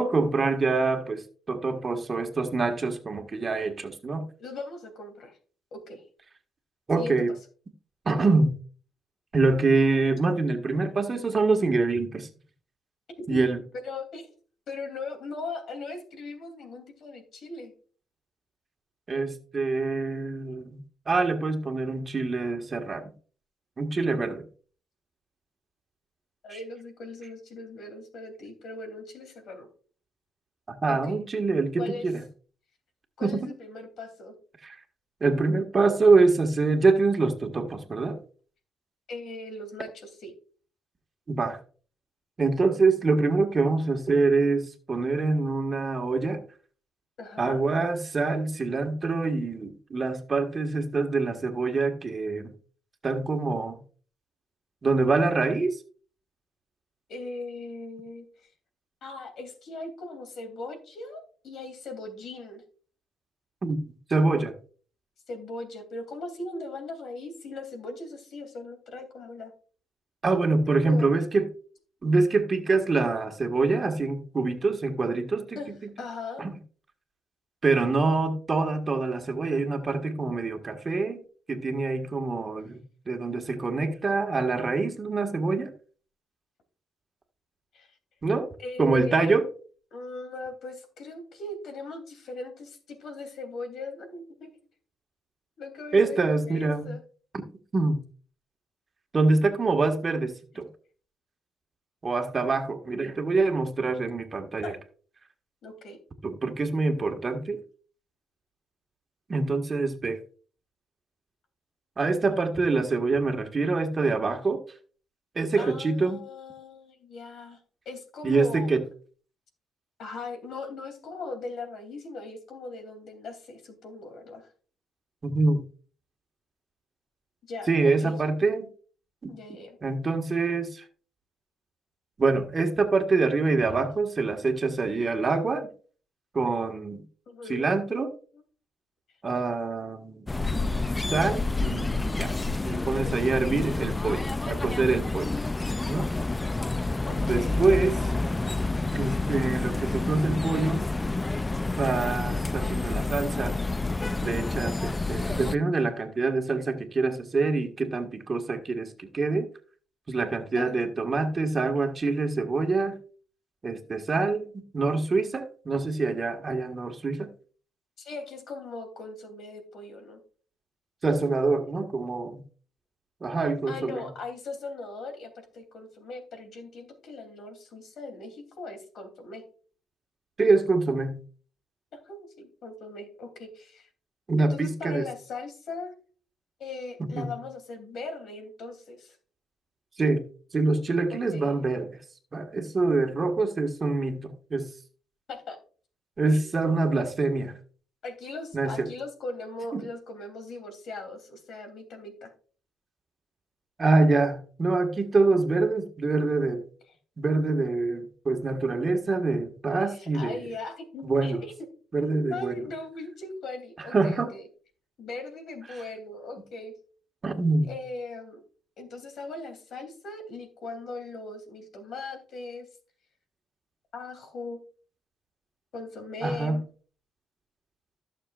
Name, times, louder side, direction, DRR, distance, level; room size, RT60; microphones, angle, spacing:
voice 1, 0.0-4.2 6.9-7.3 8.0-8.5 9.3-12.3 13.3-13.6 19.1-23.1 23.8-24.4 30.8-32.2 33.2-33.5 34.6-34.7 35.2-38.2 41.3-41.6 42.4-46.4 47.4-52.5 53.0-53.8 54.8-55.8 63.6-64.6 70.2-71.5 72.0-75.6 76.4-76.5 77.6-81.2 81.5-85.7 88.2-88.5 88.8-89.4 95.9-96.9 97.7-98.0 99.1-100.7 102.0-104.7 106.2-107.6 109.3-110.2 112.0-114.6 115.3-116.2 118.2-118.8 125.2-125.6 127.7-128.7 129.2-129.3 129.8-130.9 132.2-135.7 136.3-137.0 137.5-138.1 139.2-140.4 141.0-142.3 142.6-145.3 145.9-146.1 147.3-148.1 148.9-150.8 151.8-153.6 154.2-159.5 160.1-163.0 163.6-167.3 171.0-172.4 173.2-174.1 180.4-181.2 184.3-185.1 187.0-187.3 190.0-190.2 190.5-191.9 192.3-194.7 196.2-197.6 198.5-198.9 199.7-199.8 203.8-206.6 207.2-210.4 211.1-211.4 211.9-212.6 213.9-214.3 217.2-217.7 226.2-226.6, right 3 dB, 35° right, 4 dB, 1.6 m, -25 dB
voice 2, 4.4-5.4 5.7-6.0 7.0-7.2 13.2-13.5 13.8-14.3 14.7-17.7 24.2-24.3 26.4-29.7 30.9-31.2 31.8-32.0 33.2-34.3 39.1-40.3 47.2-47.6 57.1-58.5 59.0-62.6 65.3-69.5 70.8-71.2 75.5-76.5 87.7-87.9 88.6-89.4 89.9-94.5 95.6-97.0 104.6-104.8 105.6-106.0 115.6-117.6 117.8-118.8 120.0-124.5 127.4-128.2 129.3-129.8 137.3-138.0 143.0-143.5 147.0-147.7 160.5-160.8 168.0-170.2 173.7-179.4 181.9-183.9 184.4-185.9 186.6-189.2 191.1-191.5 195.3-195.6 196.3-196.4 198.0-202.3 209.9-211.5 212.3-214.5 215.0-216.7 217.7-218.4 218.8-222.7 223.9-224.6 225.7-226.6, left 3 dB, 65° left, 6 dB, 3.0 m, -39 dB
sound 1, 140.3-155.6, left 2 dB, 20° left, 0.4 m, -29 dB
15.5 x 6.7 x 2.5 m, 0.41 s
cardioid pair, 90°, 0 cm